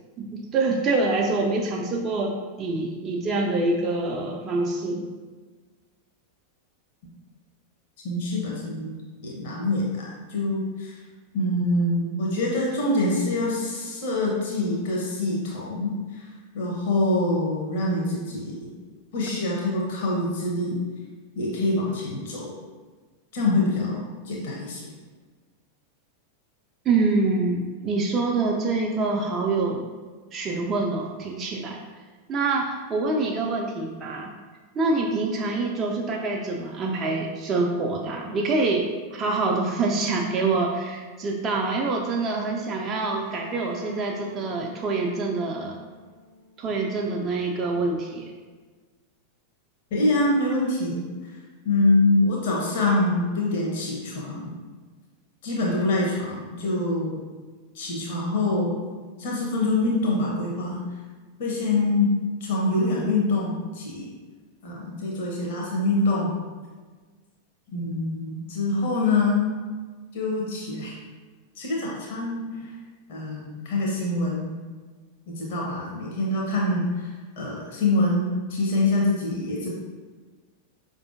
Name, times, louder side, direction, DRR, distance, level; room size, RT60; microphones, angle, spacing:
voice 1, 0.2-5.1 26.9-29.9 30.3-31.8 32.3-34.3 34.8-45.8 46.6-48.3, right 3 dB, 25° right, 0 dB, 0.3 m, -26 dB
voice 2, 8.0-11.0 11.3-16.3 16.5-18.7 19.1-20.8 21.4-22.5 23.3-24.9 49.9-51.1 51.6-54.5 55.4-57.2 57.7-58.8 59.2-60.8 61.4-62.1 62.4-64.1 64.6-66.3 67.7-69.5 70.1-71.0 71.6-72.7 73.1-74.5 75.3-77.1 77.4-79.7, left 2 dB, 50° left, -3 dB, 0.8 m, -25 dB
Bowed string instrument, 43.1-46.9, equal, 90° left, 1.3 m, -44 dB
4.7 x 2.6 x 2.5 m, 1.4 s
figure-of-eight pair, 90°, 0 cm